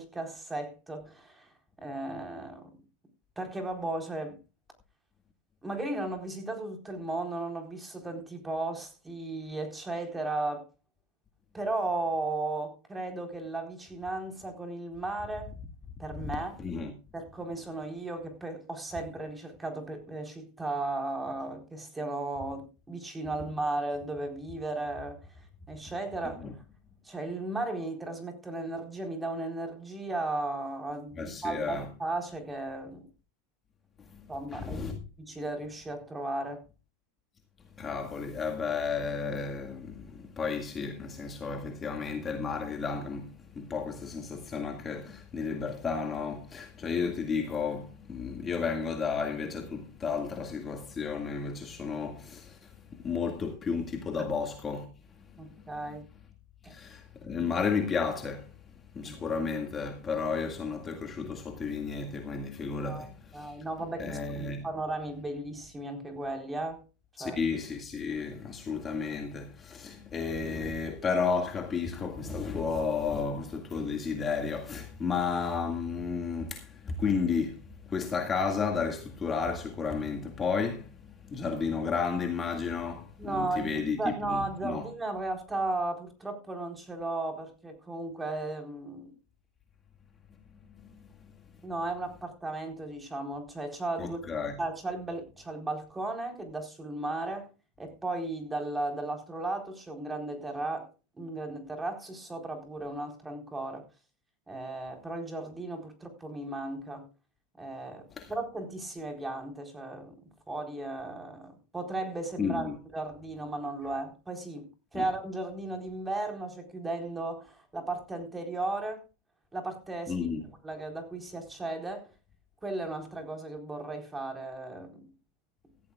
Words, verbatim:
il cassetto. Eh, perché vabbè, cioè, magari non ho visitato tutto il mondo, non ho visto tanti posti, eccetera, però credo che la vicinanza con il mare, per me, Mhm. per come sono io, che poi ho sempre ricercato per, per città che stiano vicino al mare, dove vivere, eccetera. Mhm. Cioè, il mare mi trasmette un'energia, mi dà un'energia Eh di sì, calma e eh. pace che, insomma, è difficile riuscire a trovare. Cavoli, eh beh, poi sì, nel senso effettivamente il mare ti dà anche un un po' questa sensazione anche di libertà, no? Cioè io ti dico, mh, io vengo da invece tutt'altra situazione, invece sono molto più un tipo da bosco. Ok. Il mare mi piace, sicuramente, però io sono nato e cresciuto sotto i vigneti, quindi figurati. Ok. No, vabbè, che sono dei Eh, panorami bellissimi anche quelli, eh? Cioè, Sì, sì, sì, assolutamente. Eh, però capisco questo tuo, questo tuo desiderio. Ma mm, quindi questa casa da ristrutturare sicuramente. Poi, giardino grande, immagino, non ti no, vedi beh, tipo... no, No. giardino in realtà purtroppo non ce l'ho perché comunque, mm, no, è un appartamento, diciamo, cioè c'ha due, Ok. ah, c'ha il, bel- c'ha il balcone che dà sul mare e poi dal- dall'altro lato c'è un grande, terra- un grande terrazzo e sopra pure un altro ancora. Eh, però il giardino purtroppo mi manca. Eh, però ho tantissime piante, cioè fuori eh, potrebbe sembrare un Mm. giardino, ma non lo è. Poi sì, creare un giardino d'inverno, cioè chiudendo la parte anteriore, la parte sinistra, Mm. quella che- da cui si accede, quella è un'altra cosa che vorrei fare.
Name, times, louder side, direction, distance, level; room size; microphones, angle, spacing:
voice 1, 0.0-1.5 1.8-2.7 3.4-4.4 5.6-10.7 11.5-15.5 16.0-16.6 17.1-26.5 27.0-33.1 34.3-36.6 55.4-56.1 56.6-56.7 59.0-59.2 62.9-66.8 67.2-67.4 83.2-89.1 91.6-94.2 94.6-97.5 97.8-100.9 101.2-103.8 104.5-107.1 107.6-110.2 110.5-119.0 119.5-120.3 120.6-122.1 122.6-125.0, right 2 dB, 10° right, 4.2 m, -35 dB
voice 2, 16.6-16.9 26.4-26.5 31.2-31.9 34.5-35.0 37.8-54.9 56.6-58.5 58.9-63.6 64.0-64.7 67.2-81.0 81.2-84.9 90.9-91.0 94.0-94.5 108.2-108.3 112.4-112.8 114.9-115.1 120.1-120.4, left 5 dB, 20° left, 2.0 m, -32 dB
16.5 x 15.5 x 2.4 m
supercardioid pair, 130°, 0 cm